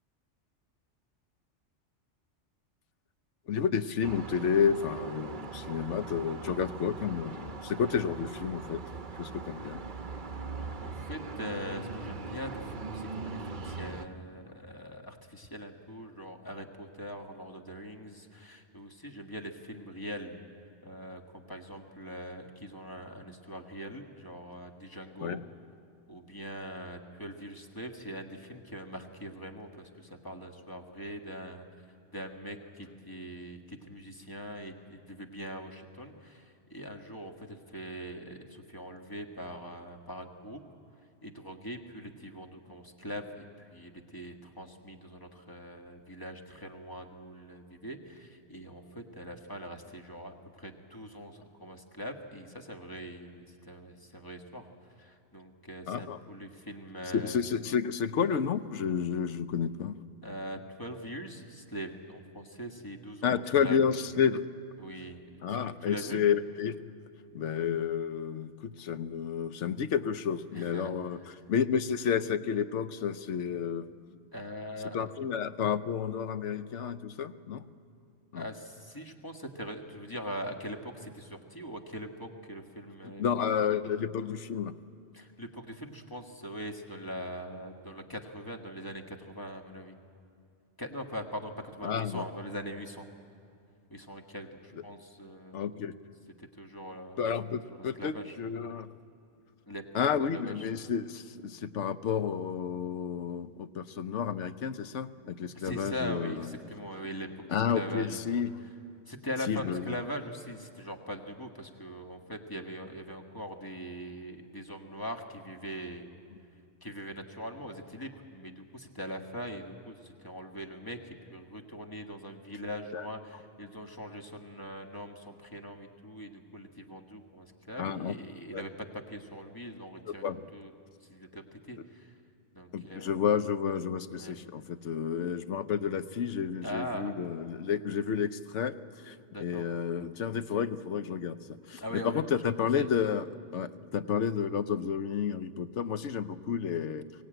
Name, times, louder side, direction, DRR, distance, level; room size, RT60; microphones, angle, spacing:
voice 1, 3.5-8.8 9.2-9.9 25.2-25.5 55.9-56.2 57.1-60.0 63.2-64.4 65.4-66.8 67.3-73.9 74.9-77.6 78.3-78.5 83.0-84.8 91.8-92.3 95.5-95.9 97.2-98.9 99.9-106.5 107.5-108.5 109.5-109.9 122.9-123.1 127.8-128.1 128.5-128.6 130.2-130.5 132.7-138.7 139.0-139.2 139.4-143.3 143.5-147.1, left 7 dB, 85° left, 12 dB, 1.1 m, -31 dB
sound 1, 4.0-14.1, right 4 dB, 45° right, 1.1 m, -41 dB
voice 2, 10.8-20.4 20.8-25.4 26.1-31.6 32.1-36.4 36.7-40.6 41.2-54.7 55.0-57.5 60.2-63.8 64.8-65.2 65.5-66.2 70.5-70.9 74.3-75.0 78.3-83.5 85.1-89.9 90.8-93.1 93.9-95.8 96.4-97.3 97.7-98.4 99.7-99.8 100.3-100.7 105.5-108.4 109.1-116.1 116.8-121.0 121.3-130.2 130.5-130.7 131.1-132.1 132.5-133.2 134.1-134.4 136.6-137.1 139.3-139.7 141.8-142.9, equal, 20° left, 3 dB, 1.6 m, -42 dB
23.5 x 17.5 x 9.0 m, 2.5 s
omnidirectional pair, 1.2 m